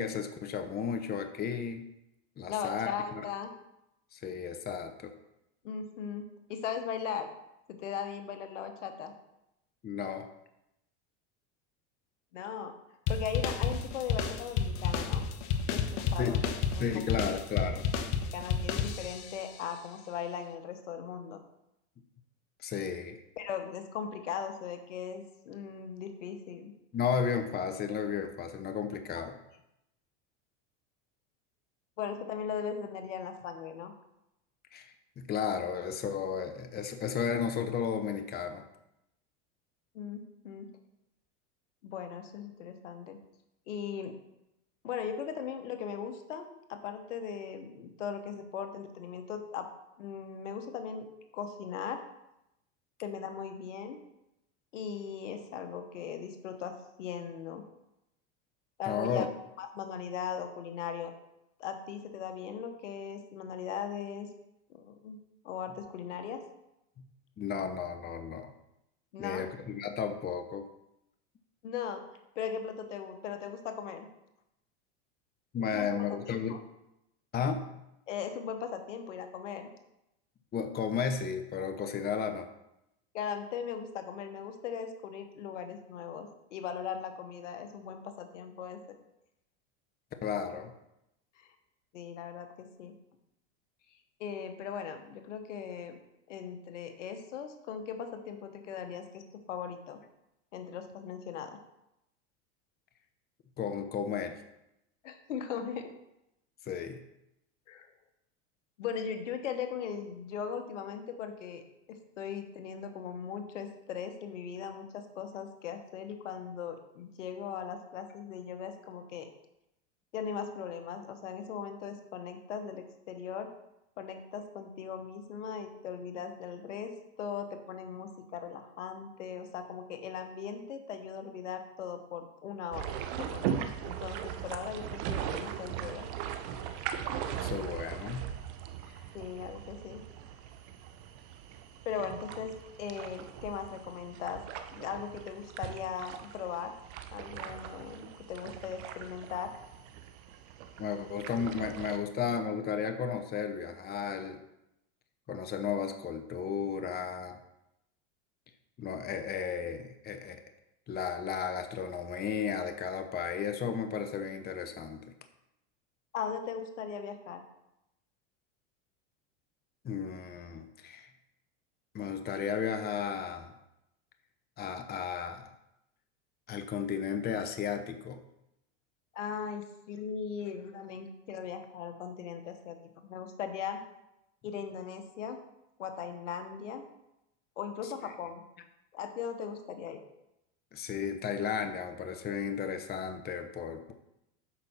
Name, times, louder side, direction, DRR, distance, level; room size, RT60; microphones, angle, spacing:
voice 1, 0.0-1.9 2.4-3.2 4.1-5.1 9.8-10.3 16.2-16.4 16.8-17.8 22.6-23.2 26.9-29.4 34.7-38.6 58.8-59.3 67.0-67.1 67.4-68.5 69.2-70.7 75.5-76.6 77.3-77.7 80.5-82.5 90.2-90.7 103.6-104.3 106.7-107.0 137.2-138.3 150.8-154.4 155.3-157.4 158.8-160.4 160.9-165.0 169.8-171.1 171.9-173.5 174.6-175.5 176.5-178.2 190.7-193.9, left 7 dB, 25° left, 7 dB, 0.8 m, -34 dB
voice 2, 2.5-3.5 5.6-7.3 7.7-9.1 12.3-12.7 13.1-15.2 15.7-16.4 16.8-17.0 18.3-21.4 23.4-26.7 29.1-29.2 32.0-33.9 39.9-40.7 41.8-43.2 43.7-44.2 44.8-49.7 50.0-51.1 51.3-52.0 53.0-54.0 54.7-57.6 58.8-59.3 59.6-61.1 61.6-64.3 64.7-65.2 65.4-66.4 69.1-69.5 71.6-72.0 72.3-74.1 75.7-76.6 78.1-79.7 83.1-89.0 91.4-91.5 91.9-92.9 94.2-96.0 96.3-100.0 100.5-101.6 105.0-105.9 107.7-107.9 108.8-111.6 111.9-119.3 120.1-123.5 124.0-126.9 127.2-136.1 139.1-140.0 141.8-144.4 144.7-146.7 147.1-149.5 166.1-167.4 179.1-183.8 184.4-185.4 185.8-186.8 187.6-188.4 188.9-190.0, left 7 dB, 90° left, 7 dB, 1.2 m, -39 dB
sound 1, 13.1-19.4, left 6 dB, 55° left, 1.0 m, -31 dB
sound 2, 132.7-152.0, right 9 dB, 65° right, 0.9 m, -40 dB
8.4 x 5.7 x 4.3 m, 0.85 s
supercardioid pair, 110°, 36 cm